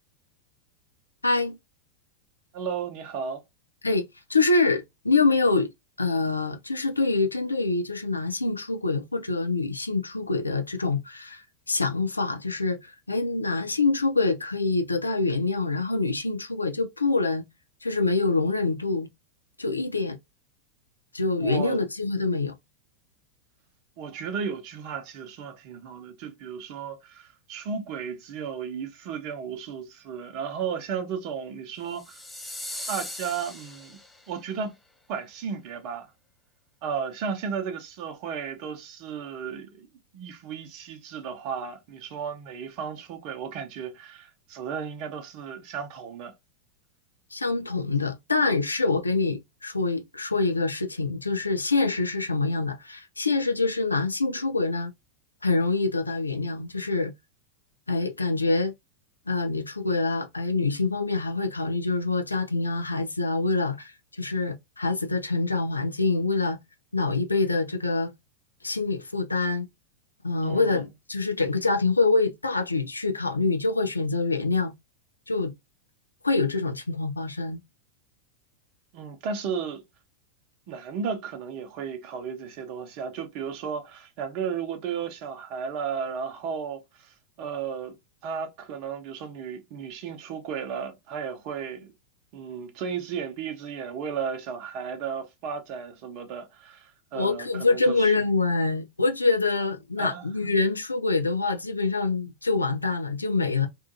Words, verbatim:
嗨，Hello，你好。哎，就是你有没有呃，就是对于针对于就是男性出轨或者女性出轨的这种想法，就是哎，男性出轨可以得到原谅，然后女性出轨就不能，就是没有容忍度，就一点就原谅的我机会都没有。我觉得有句话其实说的挺好的，就比如说出轨只有一次跟无数次，然后像这种你说大家，嗯，我觉得不管性别吧，呃，像现在这个社会都是一夫一妻制的话，你说哪一方出轨，我感觉责任应该都是相同的。相同的，但是我跟你说一说一个事情，就是现实是什么样的？现实就是男性出轨呢，很容易得到原谅，就是哎，感觉呃你出轨了，哎，女性方面还会考虑，就是说家庭啊、孩子啊，为了就是孩子的成长环境，为了老一辈的这个心理负担，嗯、为了嗯，就是整个家庭会为大局去考虑，就会选择原谅。就会有这种情况发生。嗯，但是男的可能也会考虑这些东西啊，就比如说两个人如果都有小孩了，然后呃，他可能比如说女女性出轨了，他也会嗯睁一只眼闭一只眼，为了小孩的发展什么的，呃，我可可不这么能就是认为，我觉得那女啊。人出轨的话，基本上就完蛋了，就没了。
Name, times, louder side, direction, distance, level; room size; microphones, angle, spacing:
voice 1, 1.2-1.6 3.8-5.7 6.0-11.4 11.7-17.4 17.8-19.1 19.6-20.2 21.1-22.5 47.3-54.9 55.4-57.1 57.9-58.7 59.3-66.6 66.9-68.1 68.6-69.7 70.2-74.7 75.3-75.5 76.2-77.6 97.1-103.7, left 3 dB, 80° left, 0.4 m, -25 dB
voice 2, 2.5-3.4 21.4-21.8 24.0-32.2 32.9-34.0 34.3-34.7 35.1-36.1 36.8-39.9 40.1-46.3 70.4-70.8 78.9-79.8 80.7-88.0 88.2-91.9 92.3-98.1 100.0-100.3, right 6 dB, 45° right, 0.6 m, -34 dB
sound 1, 31.9-34.4, left 1 dB, 10° left, 0.5 m, -39 dB
2.6 x 2.3 x 2.5 m
figure-of-eight pair, 90°, 0 cm